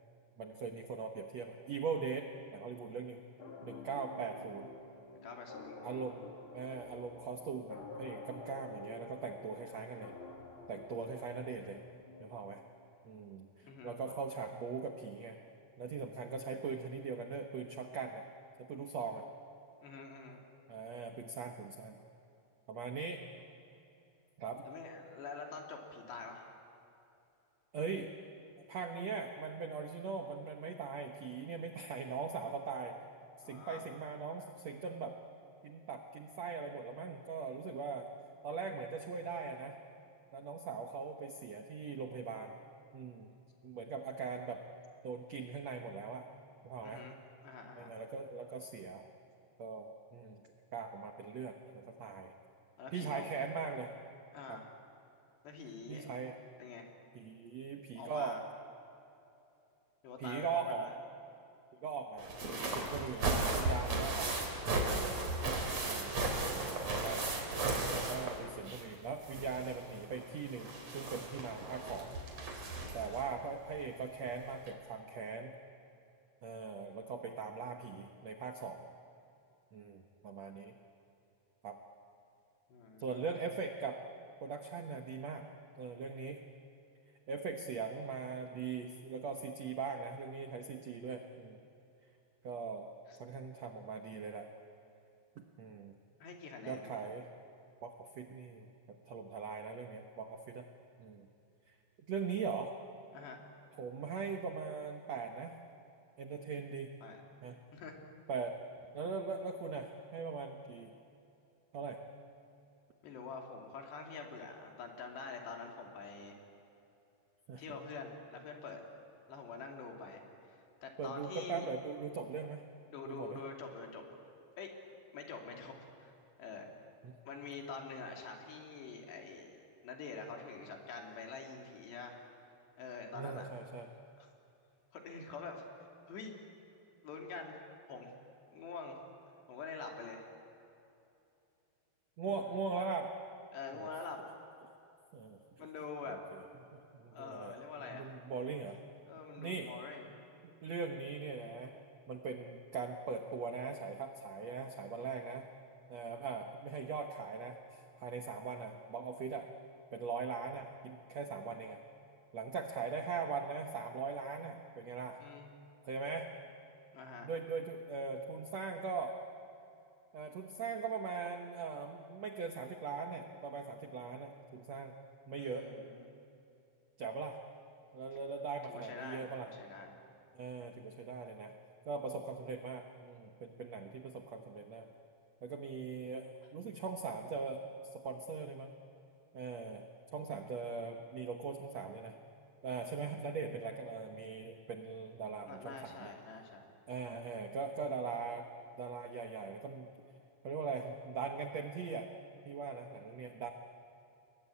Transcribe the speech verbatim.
มันเคยมีคนเอาเปรียบเทียบ Evil Dead ในฮอลลีวูดเรื่องหนึ่งหนึ่งเก้าแปดศูนย์เก้าแปดศูนย์อารมณ์เอออารมณ์คอสตูมพระเอกกำก้ามอย่างเงี้ยแล้วก็แต่งตัวคล้ายๆกันเลยแต่งตัวคล้ายๆณเดชน์เลยไม่พอไหมอืมแล้วก็เข้าฉากบู๊กับผีไงแล้วที่สำคัญก็ใช้ปืนชนิดเดียวกันด้วยปืนช็อตกันอ่ะใช้ปืนลูกซองอ่ะอืมเออปืนสั้นปืนสั้นประมาณนี้ครับแล้วไม่แล้วแล้วตอนจบผีตายปะเอ้ยภาคนี้มันเป็นออริจินอลมันมันไม่ตายผีเนี่ยไม่ตายน้องสาวก็ตายสิงไปสิงมาน้องสิงจนแบบกินตับกินไส้อะไรหมดแล้วมั้งก็รู้สึกว่าตอนแรกเหมือนจะช่วยได้นะแล้วน้องสาวเขาไปเสียที่โรงพยาบาลอืมเหมือนกับอาการแบบโดนกินข้างในหมดแล้วอะถูกไหมแล้วก็แล้วก็เสียก็กล้าออกมาเป็นเลือดแล้วก็ตายพี่ชายแค้นมากเลยอ่าแล้วผีพี่ชายเป็นไงผีผีก็ผีก็ออกผีก็ออกมาก็มียาแล้วเป็นสิ่งที่แล้ววิญญาณเนี่ยมันหนีไปที่หนึ่งซึ่งเป็นที่มาภาคของแต่ว่าพระเอกก็แค้นมากเก็บความแค้นเออแล้วก็ไปตามล่าผีในภาคสองอืมประมาณนี้ครับส่วนเรื่องเอฟเฟกต์กับโปรดักชันนะดีมากเออเรื่องนี้เอฟเฟกต์เสียงมาดีแล้วก็ ซี จี บ้างนะเรื่องนี้ใช้ ซี จี ด้วยก็ค่อนข้างทำออกมาดีเลยแหละให้กี่คะแนนยอดขายบ็อกซ์ออฟฟิศนี่แบบถล่มทลายนะเรื่องนี้บ็อกซ์ออฟฟิศอ่ะเรื่องนี้เหรอผมให้ประมาณแปดนะเอนเตอร์เทนดีแปดแล้วแล้วคุณอ่ะให้ประมาณกี่เท่าไหร่ไม่รู้ว่าผมค่อนข้างที่จะเบื่อตอนจำได้เลยตอนนั้นผมไปที่กับเพื่อนแล้วเพื่อนเปิดแล้วผมก็นั่งดูไปแต่ตอนที่เปิดดูจบเรื่องไหมดูดูดูจบดูจบเอ้ยไม่จบไม่จบเออมันมีตอนหนึ่งอะฉากที่ไอ้ณเดชน์เขาถือช็อตกันไปไล่ยิงผีใช่ไหมเออตอนนั้นใช่ใช่คนอื่นเขาแบบเฮ้ยลุ้นกันผมง่วงผมก็ได้หลับไปเลยง่วงง่วงแล้วหลับเออง่วงแล้วหลับมันดูแบบเออเรียกว่าอะไรอ่ะบอลลิ่งเหรอนี่เรื่องนี้เนี่ยนะมันเป็นการเปิดตัวนะฉายทับฉายนะฉายวันแรกนะอ่าไม่ให้ยอดขายนะภายในสามวันอ่ะบ็อกซ์ออฟฟิศอ่ะเป็นร้อยล้านอ่ะแค่สามวันเองอ่ะหลังจากฉายได้ห้าวันนะสามร้อยล้านอ่ะเป็นไงล่ะเคยไหมด้วยด้วยทุนสร้างก็ทุนสร้างก็ประมาณไม่เกินสามสิบล้านเนี่ยประมาณสามสิบล้านนะทุนสร้างไม่เยอะจ๋าปะล่ะแล้วแล้วได้มาขนาดนี้เยอะปะล่ะเออถือว่าใช้ได้เลยนะก็ประสบความสำเร็จมากเป็นเป็นหนังที่ประสบความสำเร็จมากแล้วก็มีรู้สึกช่องสามจะสปอนเซอร์เลยมั้งเออช่องสามจะมีโลโก้ช่องสามเลยนะอ่าใช่ไหมณเดชน์เป็นอะไรกันมีเป็นดาราของช่องสามอ่าเออก็ก็ดาราดาราใหญ่ๆก็เขาเรียกว่าอะไรดันกันเต็มที่อ่ะพี่ว่านะหนังเนี้ยดัน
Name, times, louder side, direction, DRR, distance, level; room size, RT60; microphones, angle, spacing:
voice 1, 0.4-3.2 3.6-4.7 5.8-6.2 6.5-10.1 10.7-11.8 12.2-12.6 13.0-15.4 15.8-18.2 18.7-19.2 20.7-22.0 22.7-23.2 24.4-24.6 27.7-28.1 28.7-33.0 33.4-35.2 35.6-38.1 38.4-39.8 40.3-42.6 42.9-43.3 43.6-44.6 45.0-46.3 46.6-47.0 47.8-49.0 49.6-50.4 50.7-52.3 52.9-53.9 54.5-54.6 55.9-56.4 57.1-58.4 60.2-60.9 61.8-62.3 62.6-65.3 65.8-67.3 67.8-72.1 72.9-75.5 76.4-78.9 79.7-80.7 81.6-81.8 83.0-84.0 84.4-85.4 85.8-86.4 87.3-91.6 92.4-92.9 93.2-94.5 95.4-95.9 96.6-97.3 97.8-100.7 101.0-101.3 101.7-101.8 102.1-102.7 103.8-105.5 106.2-106.9 107.4-107.6 108.3-108.6 108.9-110.9 111.7-112.0 117.5-117.6 121.0-122.6 123.1-123.4 127.0-127.1 133.1-133.9 142.2-143.1 143.7-143.9 145.1-145.7 146.1-146.2 146.7-147.5 147.9-148.8 149.4-149.7 150.4-151.7 152.1-155.5 155.9-159.5 159.9-161.8 162.3-165.2 165.8-166.3 167.2-169.1 170.1-174.9 175.3-175.7 177.0-177.4 177.9-179.5 180.3-181.5 181.8-184.9 185.4-187.6 187.9-188.7 189.3-189.8 190.1-192.2 192.6-196.1 196.9-198.5 198.8-199.9 200.4-202.1 202.4-203.5, right 5 dB, 70° right, 4 dB, 1.6 m, -41 dB
sound 1, 3.4-12.8, left 3 dB, 35° left, 3.0 m, -50 dB
voice 2, 5.2-5.8 13.6-14.0 19.8-20.4 24.6-26.6 33.4-33.8 46.8-47.1 47.4-47.9 52.8-53.3 54.3-54.7 55.4-56.2 56.6-56.9 58.0-58.4 60.0-61.0 62.7-63.1 73.0-73.4 82.7-83.3 93.1-93.2 96.2-97.0 103.1-103.4 107.0-107.2 107.7-108.0 113.0-116.4 117.6-118.8 119.3-121.7 122.9-124.0 124.6-124.7 125.1-126.1 126.4-126.7 127.3-129.6 129.8-132.2 132.8-133.4 134.2-134.3 134.9-135.7 136.0-136.4 137.0-137.6 137.9-138.1 138.5-139.0 139.5-140.3 142.3-142.4 142.8-142.9 143.5-144.2 145.6-146.2 147.1-148.1 149.1-150.1 165.2-165.5 166.9-167.3 175.4-176.1 178.7-179.9 195.5-196.7, left 4 dB, 75° left, 2 dB, 5.0 m, -46 dB
sound 2, 62.2-68.9 69.2-73.2 74.2-74.3 74.7-74.8, right 2 dB, 40° right, 4.3 m, -36 dB
30.0 x 22.0 x 8.6 m, 2.8 s
omnidirectional pair, 5.0 m